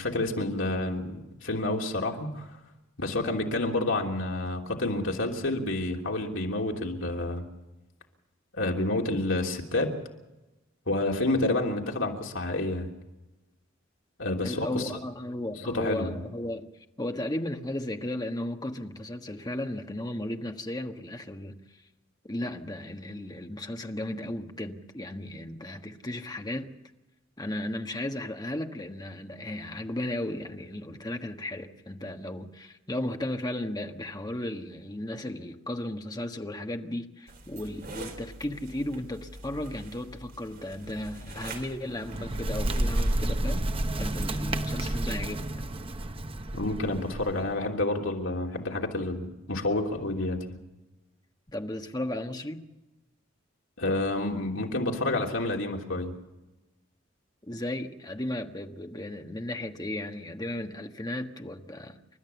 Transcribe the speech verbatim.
مش فاكر اسم ال- الفيلم أوي الصراحة. بس هو كان بيتكلم برضه عن قاتل متسلسل بيحاول بيموت ال آه، بيموت الستات. هو فيلم تقريبا متاخد عن قصة حقيقية يعني. آه، بس هو هو قصة هو قصته هو حلوة. هو هو تقريبا حاجة زي كده، لأن هو قاتل متسلسل فعلا، لكن هو مريض نفسيا وفي الآخر. لا، ده ال- ال- المسلسل جامد قوي بجد، يعني انت هتكتشف حاجات. انا انا مش عايز احرقها لك، لان لا، هي عجباني قوي، يعني اللي قلت لك هتتحرق. فانت لو لو مهتم فعلا ب- بحوار ال- الناس القاتل المتسلسل والحاجات دي، وال- والتفكير كتير وانت بتتفرج، يعني تقعد تفكر ده ده مين اللي عمل كده او مين اللي عمل كده، فاهم؟ فانت المسلسل ده هيعجبك. ممكن أبقى أتفرج عليها. أنا بحب برضه ال- بحب الحاجات المشوقة أوي ديت يعني. طب بتتفرج على مصري؟ آه، ممكن بتفرج على الأفلام القديمة شوية. زي قديمة ب... ب... ب... من ناحية ايه؟ يعني قديمة من الألفينات ولا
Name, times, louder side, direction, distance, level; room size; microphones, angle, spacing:
voice 1, 0.0-2.6 3.0-7.4 8.6-9.9 10.9-12.9 14.2-14.9 15.7-16.2 46.5-50.4 53.8-56.1, left 2 dB, 75° left, 3.2 m, -29 dB
voice 2, 14.4-16.7 17.0-21.6 22.2-26.7 27.4-45.5 51.5-52.6 57.4-62.0, left 1 dB, 20° left, 1.4 m, -35 dB
sound 1, 37.3-45.5, right 2 dB, 50° right, 3.6 m, -46 dB
Bird, 41.8-47.6, right 1 dB, 30° right, 0.9 m, -30 dB
30.0 x 13.0 x 7.0 m
head